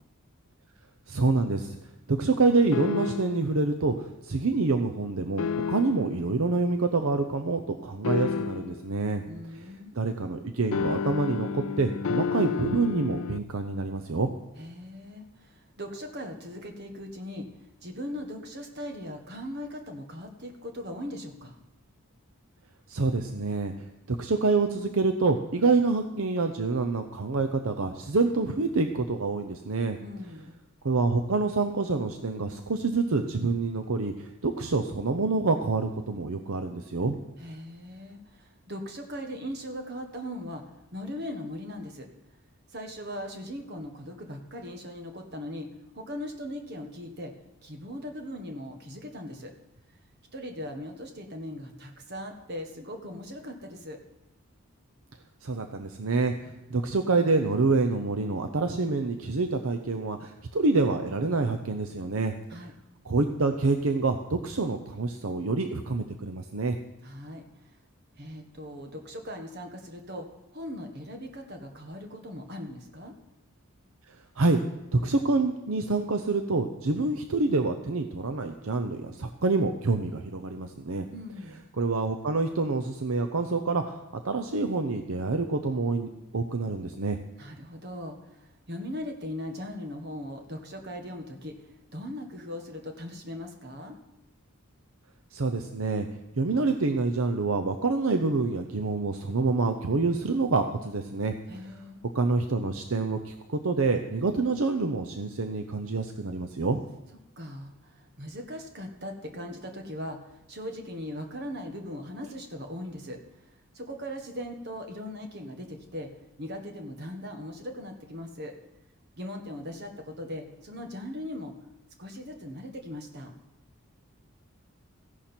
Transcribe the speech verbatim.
そうなんです。読書会でいろんな視点に触れると、次に読む本でも他にもいろいろな読み方があるかもと考えやすくなるんですね。うん。誰かの意見が頭に残って細かい部分にも敏感になりますよ。へえ。読書会を続けていくうちに自分の読書スタイルや考え方も変わっていくことが多いんでしょうか？そうですね。読書会を続けると意外な発見や柔軟な考え方が自然と増えていくことが多いんですね。うん。これは他の参加者の視点が少しずつ自分に残り、読書そのものが変わることもよくあるんですよ。へえ。読書会で印象が変わった本はノルウェーの森なんです。最初は主人公の孤独ばっかり印象に残ったのに、他の人の意見を聞いて希望な部分にも気づけたんです。一人では見落としていた面がたくさんあってすごく面白かったです。そうだったんですね。読書会でノルウェーの森の新しい面に気づいた体験は一人では得られない発見ですよね。はい。こういった経験が読書の楽しさをより深めてくれますね。はい。えーと、読書会に参加すると本の選び方が変わることもあるんですか？はい、読書会に参加すると自分一人では手に取らないジャンルや作家にも興味が広がりますね。うん。これは他の人のおすすめや感想から新しい本に出会えることも多い多くなるんですね。なるほど。読み慣れていないジャンルの本を読書会で読むとき、どんな工夫をすると楽しめますか？そうですね。読み慣れていないジャンルは分からない部分や疑問をそのまま共有するのがコツですね。他の人の視点を聞くことで苦手なジャンルも新鮮に感じやすくなりますよ。そっか。難しかったって感じたときは正直に分からない部分を話す人が多いんです。そこから自然といろんな意見が出てきて、苦手でもだんだん面白くなってきます。疑問点を出し合ったことでそのジャンルにも少しずつ慣れてきました。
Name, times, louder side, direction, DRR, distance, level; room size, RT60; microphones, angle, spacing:
voice 1, 1.1-1.8 2.1-9.2 9.5-9.6 9.9-14.3 22.9-23.7 24.1-30.0 30.8-37.2 55.4-62.3 63.1-66.8 74.4-74.6 74.9-81.1 81.8-84.0 84.2-87.2 95.3-96.1 96.4-101.3 101.6-101.8 102.1-106.8, right 3 dB, 70° right, 6 dB, 0.7 m, -27 dB
sound 1, 2.7-3.5 5.4-6.2 8.0-8.9 10.7-13.4, left 6 dB, 70° left, 0.4 m, -30 dB
voice 2, 9.3-9.9 14.6-17.5 17.8-21.6 30.0-30.6 37.4-40.6 40.9-42.1 42.7-47.3 47.6-49.5 50.3-54.0 62.5-62.7 67.0-67.8 68.2-70.3 70.5-73.1 81.1-81.7 87.4-94.0 101.5-102.0 107.4-113.5 113.7-116.1 116.4-118.6 119.1-121.5 122.0-123.3, left 1 dB, 50° right, 4 dB, 1.5 m, -39 dB
15.0 x 11.0 x 4.5 m, 0.93 s
head